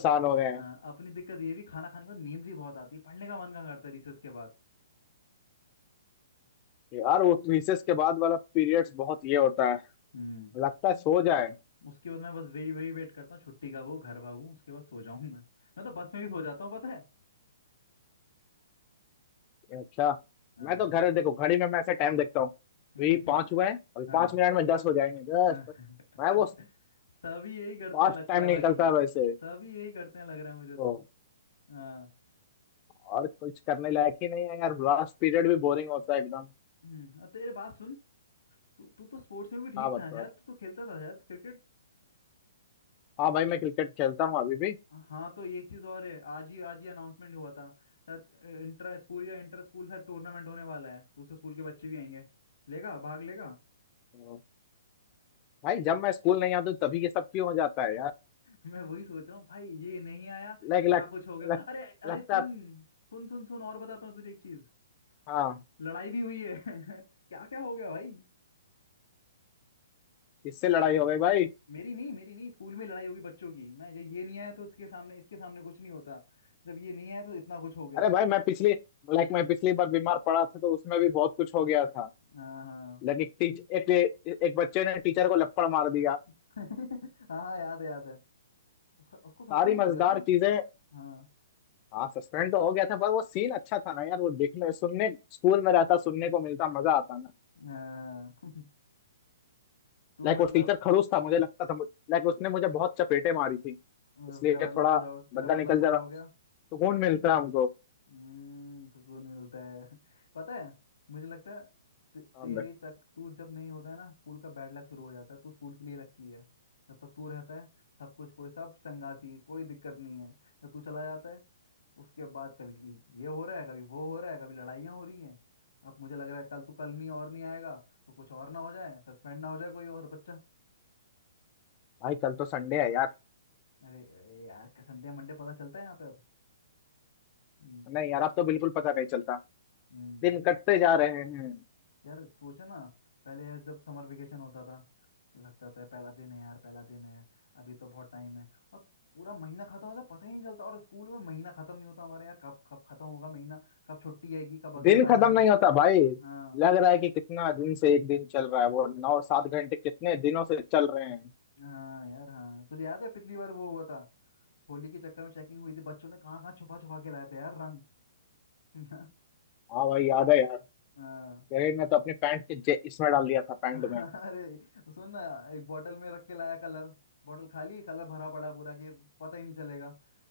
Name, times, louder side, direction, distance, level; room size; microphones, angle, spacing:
voice 1, 0.0-0.6 6.9-9.8 10.5-11.6 19.7-20.2 20.6-22.5 23.0-25.5 26.2-26.5 27.9-29.4 30.8-31.0 33.1-36.5 39.8-40.2 43.2-44.8 54.2-54.4 55.6-58.1 60.6-61.0 61.4-61.6 62.1-62.5 65.3-65.6 70.6-71.5 78.0-78.8 79.1-82.1 83.0-86.2 89.5-90.6 91.9-95.2 95.4-97.3 100.2-103.8 104.4-105.0 105.3-106.0 106.7-107.7 112.4-112.6 132.0-133.1 137.9-139.4 140.2-141.6 154.8-156.2 156.5-161.3 169.7-170.6 171.5-174.0, left 10 dB, 30° left, 0.4 m, -26 dB
voice 2, 0.5-4.5 10.1-10.5 11.8-15.4 15.8-17.0 20.6-21.0 22.9-23.4 24.1-24.4 25.5-26.7 27.2-28.9 29.4-31.0 31.7-32.1 36.8-38.0 38.8-41.6 44.9-47.7 48.1-52.3 52.7-53.6 58.5-62.8 63.1-64.7 65.8-68.2 71.7-76.2 76.6-78.1 82.3-83.0 86.6-88.2 89.1-90.2 90.9-91.3 97.5-98.7 100.2-100.7 104.2-106.3 108.1-110.7 111.1-111.7 112.1-116.4 116.9-117.7 118.0-120.3 120.6-121.4 122.0-125.4 125.8-127.8 128.2-130.4 132.3-132.4 133.8-136.2 137.6-138.0 139.9-140.4 142.0-142.9 143.2-144.9 145.3-147.2 147.5-148.5 148.7-148.8 149.1-153.6 153.9-155.4 156.2-156.6 161.6-164.1 164.7-167.8 168.7-169.1 171.0-171.5 173.7-176.9 177.2-179.9, left 4 dB, 85° left, 1.3 m, -42 dB
4.2 x 2.4 x 2.5 m
hypercardioid pair, 155°, 0 cm